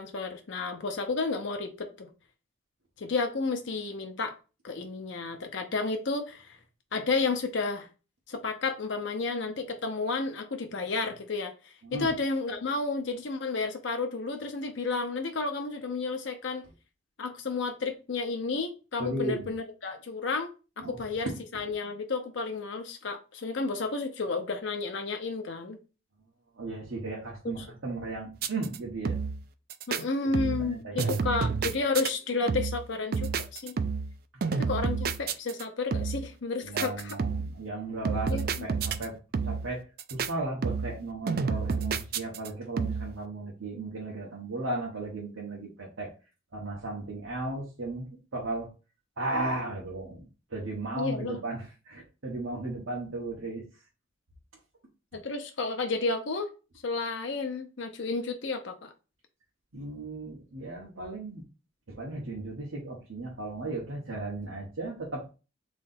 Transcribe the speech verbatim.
Transfer. Nah, bos aku kan nggak mau ribet tuh. Jadi aku mesti minta ke ininya. Terkadang itu ada yang sudah sepakat umpamanya nanti ketemuan aku dibayar gitu ya. Itu Hmm. ada yang nggak mau. Jadi cuma bayar separuh dulu terus nanti bilang, nanti kalau kamu sudah menyelesaikan aku semua tripnya ini, kamu Baru. benar-benar nggak curang, aku Oh. bayar sisanya. Gitu aku paling males, Kak. Soalnya kan bos aku juga udah nanya-nanyain kan. Oh iya sih kayak Terus customer-customer yang, mmm, gitu ya. Mhm, itu Kak. Jadi harus dilatih sabaran juga sih. Tapi kok orang capek bisa sabar nggak sih menurut Kakak? Ya enggak lah, Iya. capek capek capek susah lah buat kayak mengontrol emosi apalagi kalau misalkan kamu lagi mungkin lagi datang bulan atau lagi mungkin lagi bete karena something else ya mungkin bakal, ah, gitu. Jadi Iya maung di loh. depan jadi maung di depan turis. Nah terus kalau Kakak jadi aku, selain ngajuin cuti apa, Kak? Mmm, ya paling ya paling ngajuin cuti sih opsinya kalau enggak ya udah jalanin aja tetap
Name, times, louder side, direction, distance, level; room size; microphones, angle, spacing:
voice 1, 0.0-2.1 3.0-4.3 4.6-6.6 6.9-7.9 8.3-16.6 17.2-20.5 20.8-25.8 27.6-27.7 29.9-33.8 34.5-37.2 38.3-38.7 51.0-51.4 55.1-56.5 56.8-58.9, left 3 dB, 65° left, 0.6 m, -32 dB
voice 2, 19.0-19.5 20.8-21.0 26.6-29.2 30.5-31.2 34.4-34.5 36.6-39.1 39.4-39.8 40.1-46.1 46.5-48.1 48.3-48.7 49.2-50.2 50.5-53.6 59.7-61.4 62.0-65.2, right 2 dB, 85° right, 1.2 m, -35 dB
sound 1, 28.4-28.8 29.1-29.4 29.7-30.0 30.3-30.7 31.0-32.1 32.5-32.9 33.1-34.1 34.4-35.6 35.9-36.3 36.8-37.6 38.1-39.1 39.3-39.7 40.0-40.3 40.6-41.0 41.3-42.5 42.8-43.1, right 5 dB, 45° right, 0.3 m, -30 dB
3.8 x 3.2 x 4.1 m
head